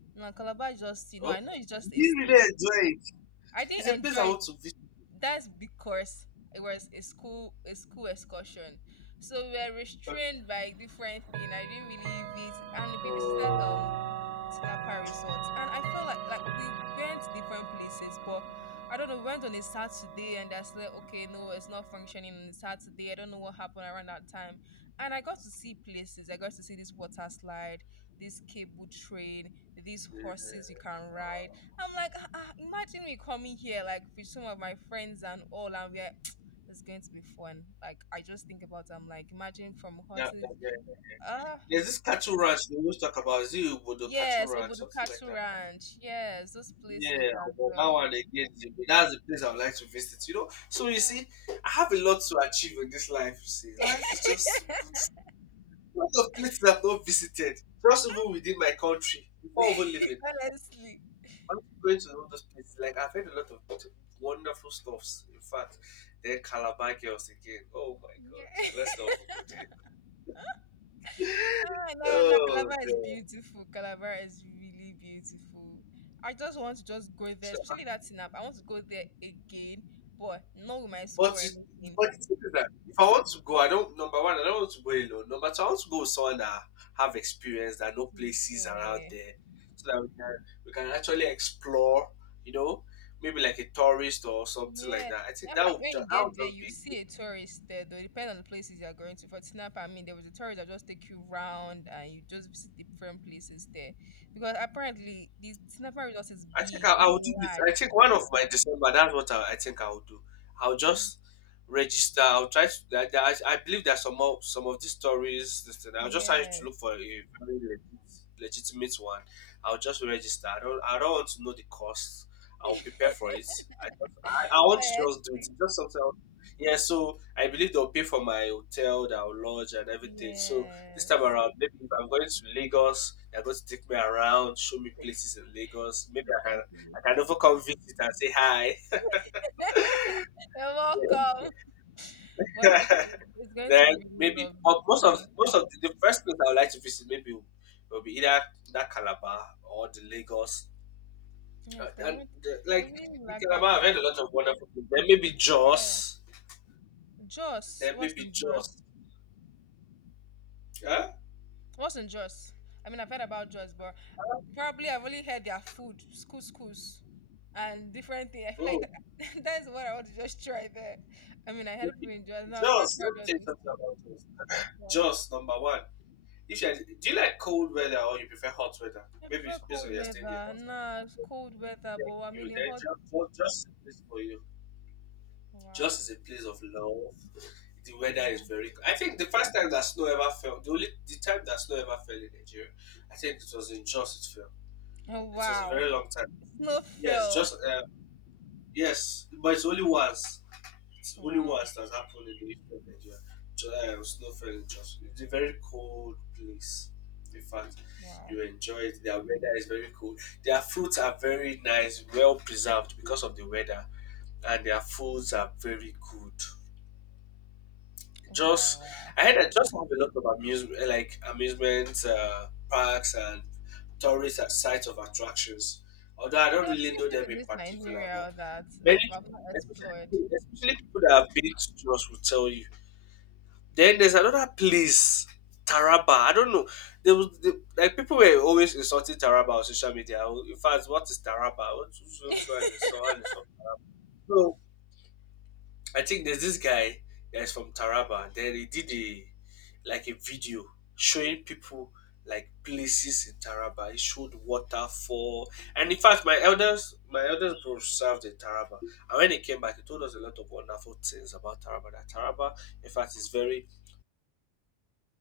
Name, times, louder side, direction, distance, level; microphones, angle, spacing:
voice 1, 0.1-2.3 3.5-4.4 5.1-6.2 6.5-13.9 14.5-27.8 28.2-29.5 29.8-36.3 36.7-40.5 41.2-41.7 44.1-48.0 50.9-51.2 53.8-55.1 56.3-56.6 58.1-58.2 59.5-61.0 61.2-61.4 68.2-69.7 70.3-70.6 71.0-75.8 76.2-79.8 80.2-82.0 88.1-89.1 94.7-95.1 95.4-102.7 103.0-107.6 110.9-111.1 116.0-116.7 122.6-123.4 123.8-123.9 124.2-125.5 130.0-131.1 135.0-135.2 135.6-137.0 139.0-141.5 142.0-144.7 145.0-145.2 151.6-152.3 152.8-153.9 155.5-155.9 157.2-158.6 161.8-162.5 162.8-164.2 164.5-167.0 167.5-168.9 169.2-173.5 174.8-175.0 179.2-182.8 185.5-185.9 188.2-188.5 195.1-195.8 196.6-197.5 201.2-201.6 208.0-208.4 218.3-219.1 226.6-230.2 242.3-243.4, left 1 dB, 25° left, 3.7 m, -38 dB
voice 2, 2.0-3.0 3.8-4.4 10.1-10.2 13.0-13.8 30.1-30.6 31.3-31.4 40.2-40.8 41.7-44.1 44.5-44.7 46.9-54.0 54.2-54.3 56.0-57.5 57.8-59.2 59.6-60.0 61.5-62.4 62.8-63.4 63.7-63.8 64.2-64.5 64.9-65.2 65.5-65.7 66.2-67.2 67.5-68.0 68.3-68.4 68.8-69.1 71.2-71.7 72.0-73.1 77.5-77.6 81.2-81.5 81.8-82.2 82.4-82.7 83.0-86.6 87.0-89.3 89.9-90.4 90.7-92.1 92.5-92.8 93.2-96.7 106.5-110.0 110.6-111.1 111.7-115.6 115.9-117.8 118.4-119.2 119.6-122.1 122.6-123.4 123.8-123.9 124.2-126.1 126.6-130.7 131.1-133.6 133.9-136.6 137.0-139.0 139.7-140.2 140.9-141.2 142.4-143.1 143.7-147.4 147.9-148.5 148.7-150.6 151.8-152.2 152.4-152.9 153.4-156.1 157.8-158.7 160.8-161.1 164.2-164.4 168.6-168.9 171.8-171.9 172.6-174.2 174.5-175.8 176.5-178.9 179.3-180.2 182.0-182.1 182.3-183.6 184.1-184.4 185.7-187.1 188.0-190.9 191.2-192.3 192.6-192.7 193.2-194.2 195.5-196.3 197.0-197.9 198.8-200.3 201.2-202.5 203.6-204.8 205.2-206.1 206.4-206.8 207.5-207.7 208.3-213.8 214.4-215.9 216.4-216.5 218.3-222.5 222.7-223.4 224.0-225.7 226.2-227.6 227.9-228.2 228.8-229.1 229.5-232.6 233.8-235.2 235.7-241.9 242.2-242.6 242.9-243.1 243.6-243.8 244.3-244.5 245.9-246.9 247.3-249.2 249.9-250.6 251.0-251.8 252.3-255.5 255.8-256.9 257.1-260.8 261.1-261.8 262.2-262.5 263.0-263.6, left 12 dB, 65° left, 0.7 m, -28 dB
Chime / Clock, 11.3-22.1, right 13 dB, 80° right, 0.9 m, -38 dB
omnidirectional pair, 1.2 m